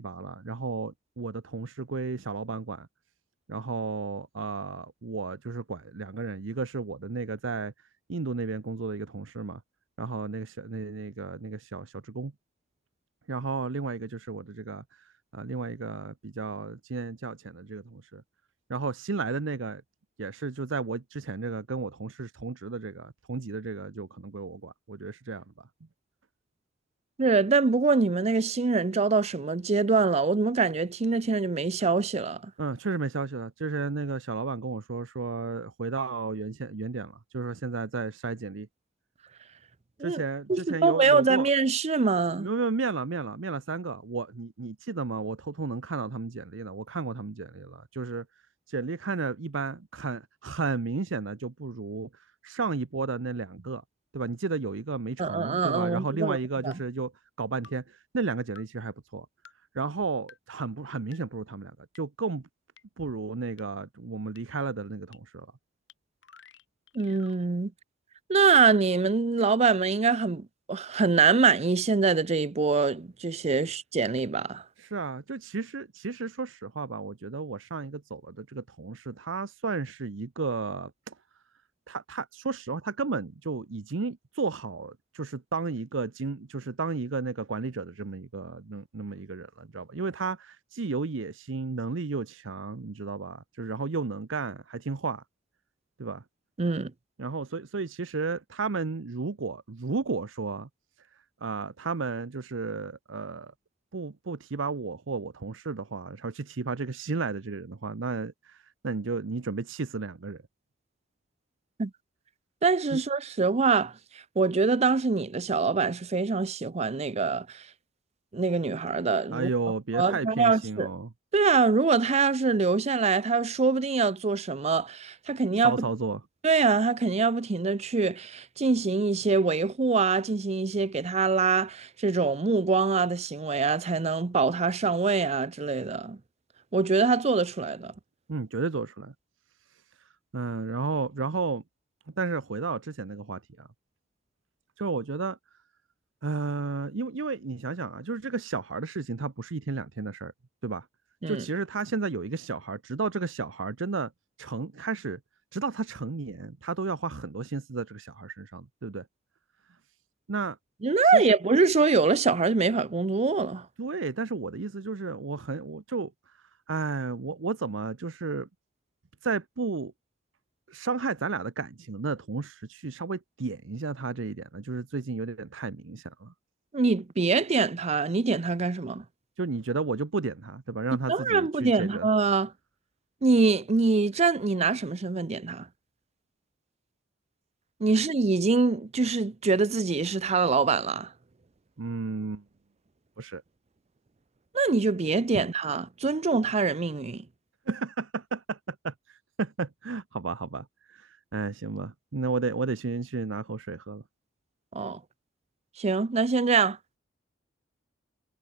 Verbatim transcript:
拔了，然后我的同事归小老板管，然后呃我就是管两个人，一个是我的那个在印度那边工作的一个同事嘛，然后那个小那那个那个小小职工，然后另外一个就是我的这个呃另外一个比较经验较浅的这个同事，然后新来的那个也是就在我之前这个跟我同事同职的这个同级的这个就可能归我管，我觉得是这样的吧。是，但不过你们那个新人招到什么阶段了？我怎么感觉听着听着就没消息了？嗯，确实没消息了。就是那个小老板跟我说，说回到原线原点了，就是说现在在筛简历。之前之前都没有在面试吗？没有没有面了面了面了三个。我你你记得吗？我偷偷能看到他们简历的，我看过他们简历了，就是简历看着一般，很很明显的就不如上一波的那两个。对吧？你记得有一个没成，对吧？然后另外一个就是就搞半天，那两个简历其实还不错，然后很不很明显不如他们两个，就更不如那个我们离开了的那个同事了。嗯，那你们老板们应该很很难满意现在的这一波这些简历吧？是啊，就其实其实说实话吧，我觉得我上一个走了的这个同事，他算是一个。他他说实话，他根本就已经做好，就是当一个经，就是当一个那个管理者的这么一个那那么一个人了，你知道吧？因为他既有野心，能力又强，你知道吧？就是然后又能干，还听话，对吧？嗯。然后所以所以其实他们如果如果说，啊、呃，他们就是呃不不提拔我或我同事的话，然后去提拔这个新来的这个人的话，那那你就你准备气死两个人。但是说实话，我觉得当时你的小老板是非常喜欢那个那个女孩的。哎呦，别太偏心哦。对啊，如果他要是留下来，他说不定要做什么，他肯定要操作。对啊，他肯定要不停的去进行一些维护啊，进行一些给他拉这种目光啊的行为啊，才能保他上位啊之类的。我觉得他做得出来的。嗯，绝对做得出来。嗯，然后然后。但是回到之前那个话题啊，就是我觉得，呃，因为因为你想想啊，就是这个小孩的事情，它不是一天两天的事儿，对吧？就其实他现在有一个小孩，直到这个小孩真的成开始，直到他成年，他都要花很多心思在这个小孩身上，对不对？那那也不是说有了小孩就没法工作了。对，但是我的意思就是，我很我就，哎，我我怎么就是在不。伤害咱俩的感情的同时，去稍微点一下他这一点呢，就是最近有点太明显了。你别点他，你点他干什么？就你觉得我就不点他，对吧？让他自己去解决。当然不点他啊！你你站你拿什么身份点他？你是已经就是觉得自己是他的老板了？嗯，不是。那你就别点他，尊重他人命运。好吧，好吧，哎，行吧，那我得我得先去拿口水喝了。哦，行，那先这样。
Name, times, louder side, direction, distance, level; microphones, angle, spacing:
voice 1, 0.0-2.9 3.5-7.7 8.1-9.6 10.0-12.3 13.3-14.8 15.3-18.2 18.7-19.8 20.2-25.4 32.6-38.7 40.0-41.5 42.4-48.3 48.7-52.1 52.4-53.8 54.1-57.1 57.4-59.3 59.7-62.4 63.0-65.5 74.8-81.1 81.9-95.2 96.0-96.2 97.2-100.7 101.4-103.5 103.9-110.4 112.9-113.0 119.3-121.1 125.6-126.2 138.3-139.1 139.7-139.8 140.3-141.6 142.2-143.7 144.8-145.4 146.2-150.3 150.6-150.9 151.3-154.1 154.4-155.2 155.5-159.0 160.3-160.6 161.0-161.3 163.8-166.1 166.7-168.5 169.2-169.9 170.7-176.3 179.4-182.1 191.8-192.4 193.2-193.4 195.3-195.4 197.7-204.0, right 4 dB, 90° right, 0.7 m, -33 dB
voice 2, 27.2-32.5 40.0-40.2 40.5-42.5 55.2-56.4 56.6-56.7 66.9-67.7 68.3-74.6 96.6-96.9 111.8-111.9 112.6-113.9 114.4-117.6 118.3-119.5 119.9-120.9 121.3-125.9 126.4-136.2 136.7-137.9 151.2-151.4 160.8-163.7 176.7-179.0 181.1-182.5 183.2-185.7 187.8-191.1 194.5-197.2 204.7-205.0 205.8-206.8, right 4 dB, 35° right, 0.5 m, -24 dB
sound 1, 55.7-55.8 56.7-56.8 57.6-57.7 58.6-58.7 59.4-59.5 60.3-60.4 61.1-61.2 61.9-62.0 62.8-62.9 63.6-63.7 64.4-64.5 65.1-65.2 65.9-66.0 66.2-67.4, left 6 dB, 70° left, 5.3 m, -52 dB
head